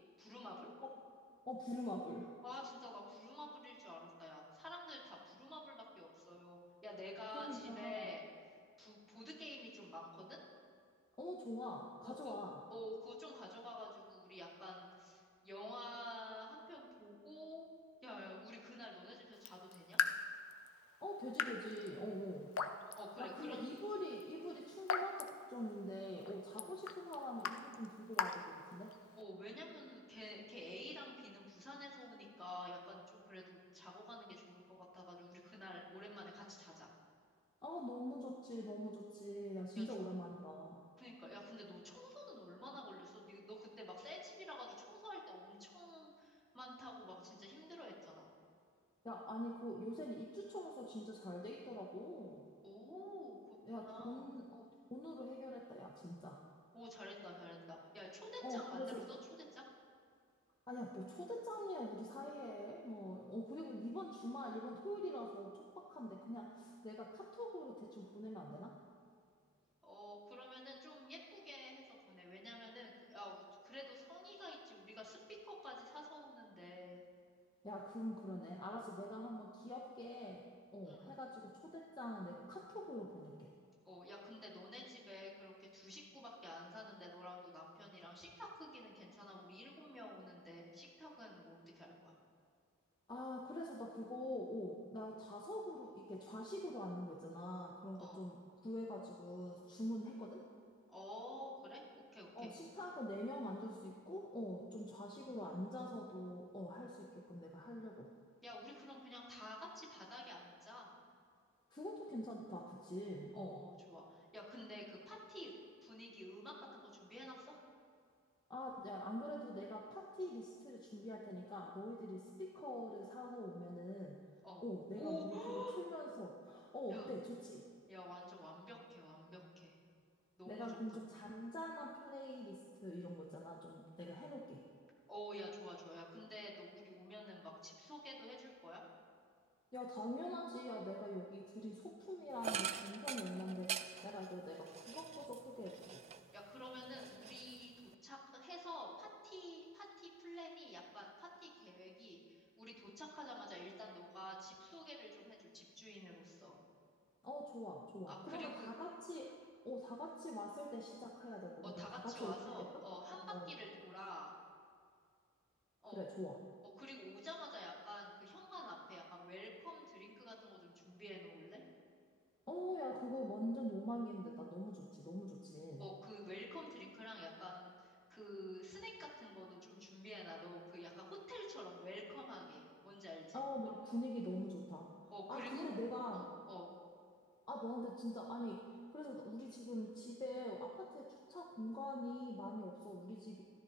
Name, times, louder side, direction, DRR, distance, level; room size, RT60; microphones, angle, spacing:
voice 1, 0.2-0.7 2.4-8.2 8.8-10.4 12.0-12.4 12.7-17.6 18.0-20.0 22.9-23.7 26.6-26.7 29.2-36.9 39.7-40.1 41.0-48.3 52.6-54.4 56.7-59.2 59.5-59.6 69.8-75.2 75.4-77.0 80.8-81.2 83.8-92.1 98.0-98.2 100.9-101.8 102.1-102.5 108.4-111.0 113.3-117.6 124.4-124.6 125.0-125.8 126.9-127.1 127.9-129.8 130.4-130.8 135.1-138.8 146.3-156.6 158.1-158.7 161.6-164.3 165.8-166.1 166.8-171.6 175.8-183.4 185.1-185.7 186.1-186.7, left 1 dB, ahead, -5 dB, 2.2 m, -51 dB
voice 2, 1.5-2.3 7.3-8.1 11.2-12.6 21.0-22.5 23.2-29.0 37.6-40.8 49.0-52.4 53.7-56.4 58.4-59.0 60.7-68.8 77.6-80.4 80.7-83.5 93.1-100.4 102.3-108.1 111.7-113.6 118.5-124.2 124.6-127.6 130.5-134.6 139.7-143.7 144.0-146.0 157.2-159.3 159.6-162.8 163.1-163.5 165.9-166.4 172.5-175.9 183.3-184.9 185.3-186.3 187.5-193.4, left 1 dB, 20° left, -1 dB, 0.7 m, -46 dB
Raindrop / Drip, 19.3-29.2, left 6 dB, 80° left, 0.6 m, -44 dB
sound 1, 142.4-146.4 146.8-147.9, right 8 dB, 30° right, 0.3 m, -45 dB
13.5 x 12.5 x 3.0 m, 2.2 s
head